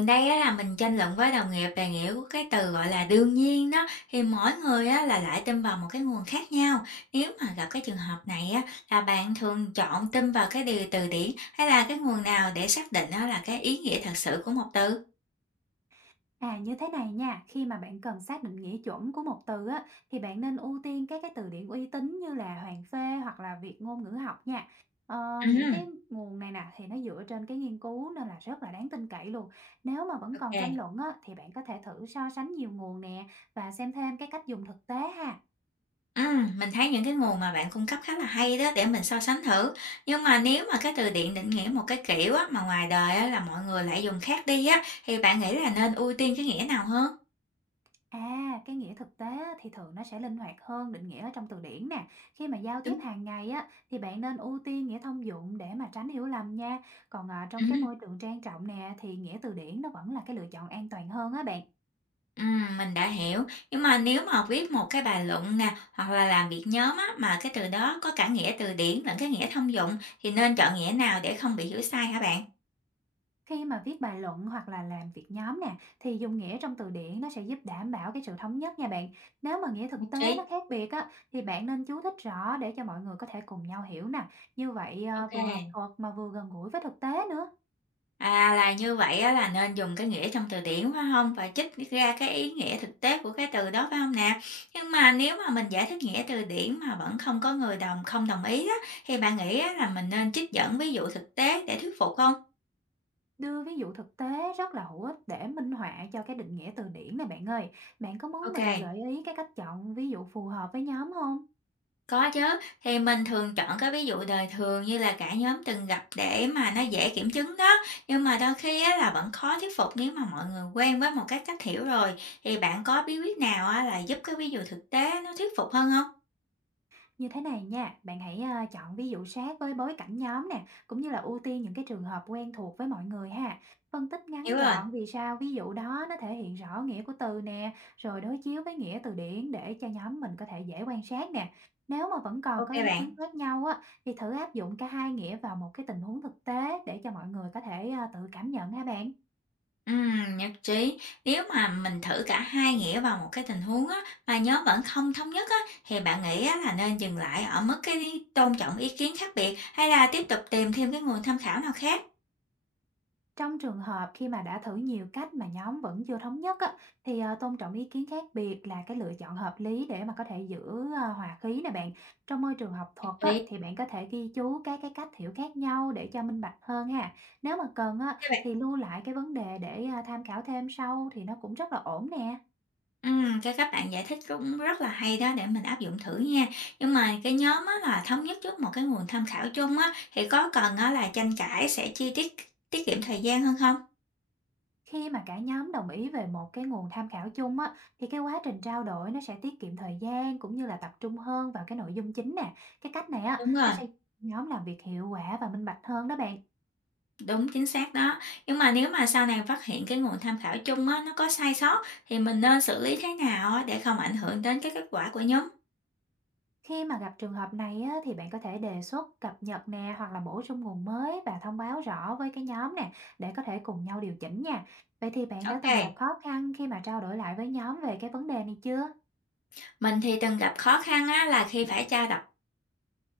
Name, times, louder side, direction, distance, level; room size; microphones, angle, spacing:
voice 1, 0.0-15.0 25.4-25.8 30.5-30.7 36.2-47.1 52.9-53.0 57.6-57.9 62.4-72.4 80.0-80.4 85.3-85.7 88.2-102.4 108.4-108.8 112.1-126.1 134.4-134.8 142.7-143.1 149.9-162.0 173.2-173.4 178.2-178.4 183.0-192.3 192.7-193.8 203.4-203.8 207.2-215.5 225.4-225.9 229.6-232.2, left 4 dB, 45° left, 0.5 m, -27 dB
voice 2, 16.4-24.8 25.1-35.4 48.1-61.6 73.5-87.5 103.4-111.4 126.9-149.1 163.4-182.4 194.9-203.9 204.2-206.4 216.6-228.9, right 2 dB, 15° right, 0.3 m, -36 dB
2.5 x 2.4 x 3.1 m
head